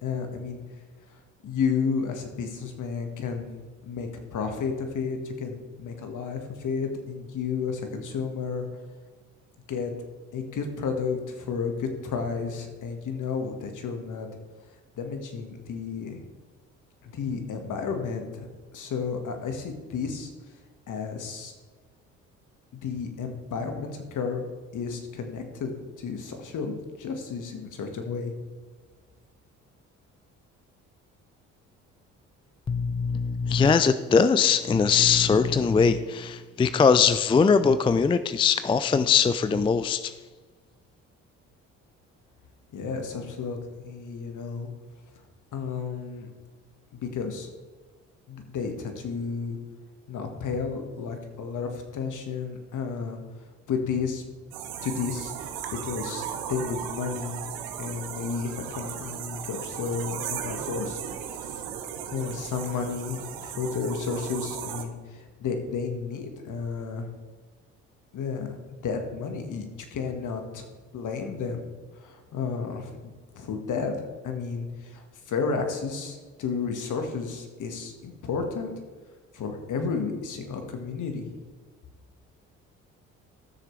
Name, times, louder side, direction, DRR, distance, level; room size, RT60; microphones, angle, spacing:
voice 1, 0.0-0.6 1.4-3.5 3.8-8.7 9.7-9.9 10.3-14.3 15.0-16.2 17.0-18.5 18.7-20.3 20.9-21.5 22.8-24.4 24.7-25.7 26.0-28.3 42.7-44.7 45.5-46.3 46.9-47.5 48.3-49.6 50.1-53.2 53.7-54.2 54.8-57.4 57.8-61.0 61.3-61.6 62.1-67.0 68.1-68.6 68.8-69.6 69.9-70.6 70.9-71.6 72.0-73.9 74.2-78.7 79.3-81.3, left 5 dB, 55° left, 5 dB, 1.7 m, -32 dB
voice 2, 32.7-40.1, left 5 dB, 15° left, 12 dB, 0.4 m, -21 dB
sound 1, 54.5-64.8, right 8 dB, 75° right, 0.9 m, -36 dB
14.5 x 6.6 x 3.3 m, 1.4 s
hypercardioid pair, 55°, 37 cm